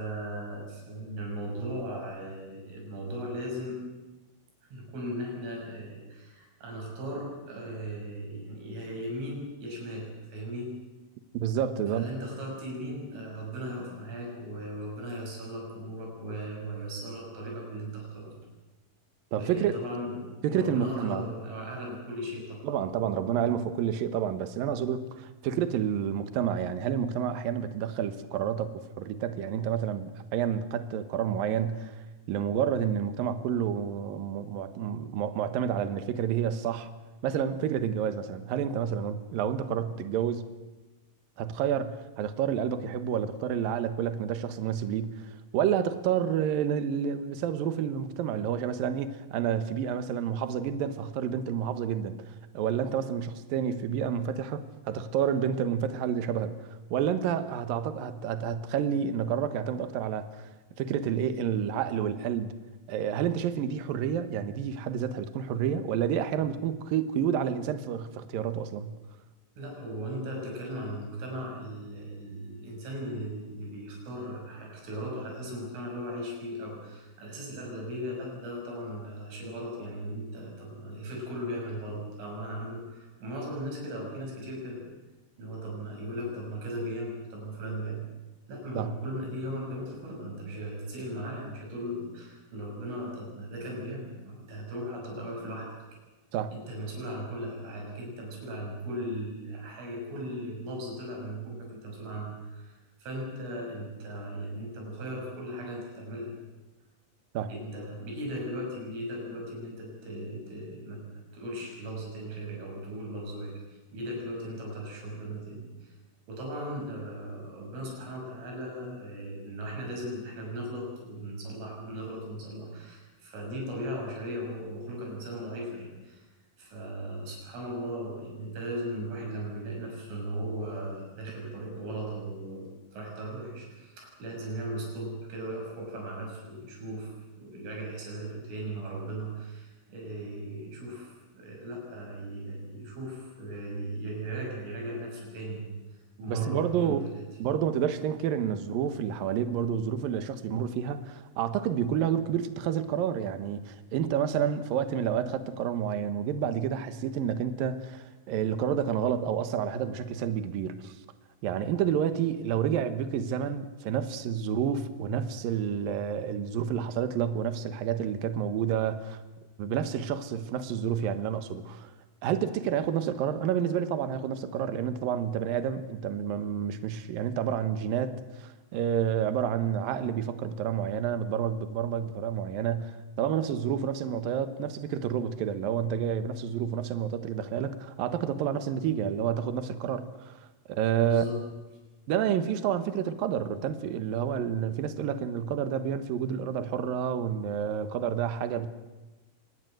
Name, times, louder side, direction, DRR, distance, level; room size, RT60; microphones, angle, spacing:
voice 1, 0.0-3.8 4.7-10.8 11.9-18.4 19.3-22.7 69.6-84.9 85.4-88.0 88.5-95.8 96.5-106.3 107.5-111.0 111.3-115.9 116.3-126.2 126.6-147.3 191.1-191.4, right 1 dB, 85° right, -1 dB, 9.1 m, -37 dB
voice 2, 11.3-12.1 19.3-19.7 20.4-21.3 22.6-31.9 32.3-36.9 37.2-40.4 41.4-52.1 52.5-60.5 60.8-62.6 62.9-68.9 88.7-88.9 96.3-96.5 107.3-107.5 146.3-147.1 147.4-160.9 161.4-169.2 169.6-171.9 172.2-190.4 190.7-191.2 192.1-198.7, right 9 dB, 65° right, 10 dB, 2.4 m, -29 dB
25.0 x 19.5 x 7.8 m, 1.1 s
omnidirectional pair, 5.6 m